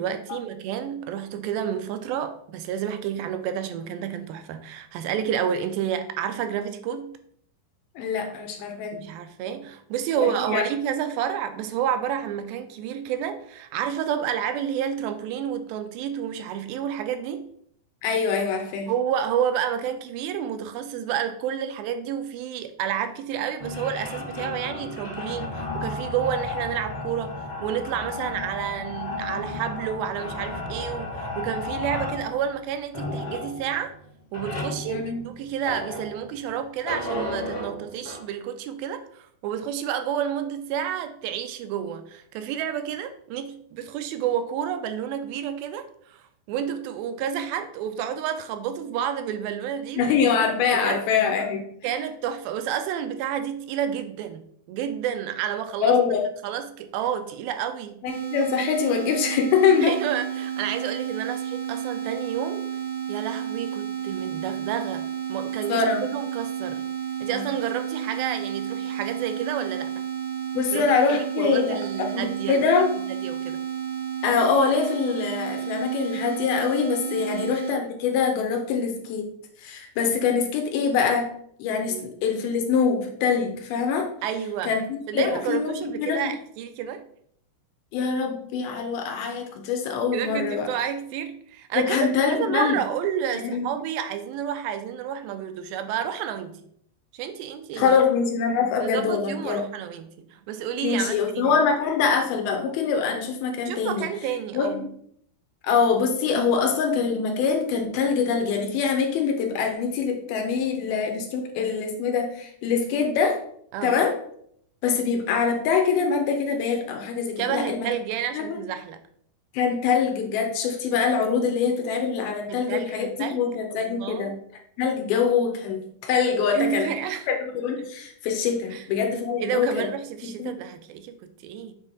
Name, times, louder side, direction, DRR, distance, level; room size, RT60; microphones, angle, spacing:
voice 1, 0.0-7.2 8.9-17.5 18.9-33.9 34.3-50.0 50.8-51.0 51.8-56.0 56.4-58.0 59.8-62.7 63.1-65.8 66.1-66.8 67.2-69.9 70.7-72.8 73.1-73.6 77.3-77.5 81.9-82.1 84.2-84.7 85.1-87.1 90.1-96.6 97.1-98.0 98.8-101.5 103.7-104.9 113.7-114.0 117.4-119.0 122.5-123.4 123.7-124.4 126.5-127.3 128.7-128.9 129.4-131.7, right 9 dB, 80° right, 9 dB, 2.3 m, -30 dB
voice 2, 8.0-9.1 10.2-10.6 18.0-18.9 34.9-35.2 50.0-51.7 55.8-56.2 58.3-59.9 65.7-66.0 67.3-67.4 70.5-71.8 72.1-72.9 74.2-79.3 79.6-81.3 81.6-84.1 84.7-86.2 87.9-90.7 91.7-92.8 93.4-93.7 97.8-99.6 100.8-104.1 104.5-104.8 105.6-113.4 113.8-114.1 114.8-117.9 118.3-118.6 119.5-124.3 124.8-126.9 127.3-129.9 130.2-130.6, left 6 dB, 80° left, 3 dB, 2.7 m, -24 dB
sound 1, 23.6-36.4 36.9-38.2, left 2 dB, 50° left, 1.6 m, -33 dB
sound 2, 58.1-77.8, right 9 dB, 30° left, 1.0 m, -31 dB
7.2 x 4.5 x 3.9 m, 0.65 s
omnidirectional pair, 4.5 m